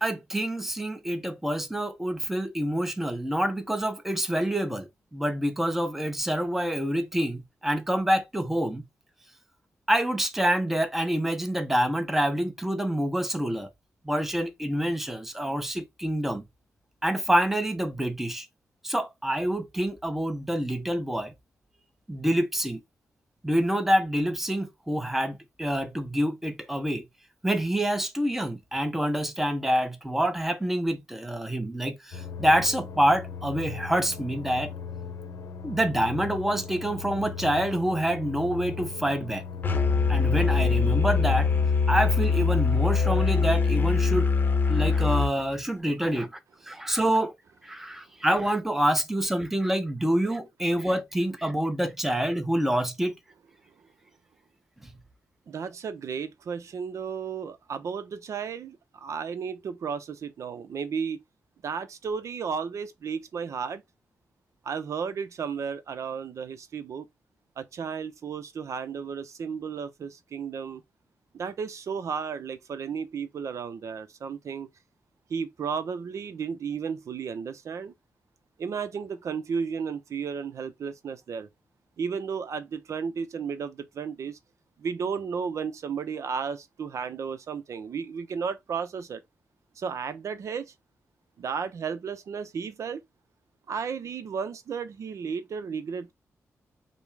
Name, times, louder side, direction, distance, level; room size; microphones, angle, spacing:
voice 1, 0.0-8.8 9.9-13.7 14.0-16.4 17.0-18.5 18.8-21.3 22.1-22.8 23.4-27.0 27.4-34.7 35.6-39.4 40.1-41.5 41.9-44.3 44.6-46.4 46.7-47.3 47.6-53.2, right 1 dB, 5° right, 0.7 m, -27 dB
sound 1, 32.1-41.7, left 6 dB, 80° left, 0.8 m, -38 dB
Musical instrument, 39.6-45.3, left 5 dB, 30° left, 0.7 m, -23 dB
voice 2, 55.5-61.2 61.6-63.8 64.6-67.1 67.6-70.8 71.3-74.7 75.3-77.9 78.6-81.5 82.0-84.4 84.8-89.2 89.8-90.7 91.4-93.0 93.7-96.1, right 6 dB, 65° right, 0.5 m, -33 dB
5.2 x 2.0 x 4.6 m
wide cardioid pair, 135°, 6 cm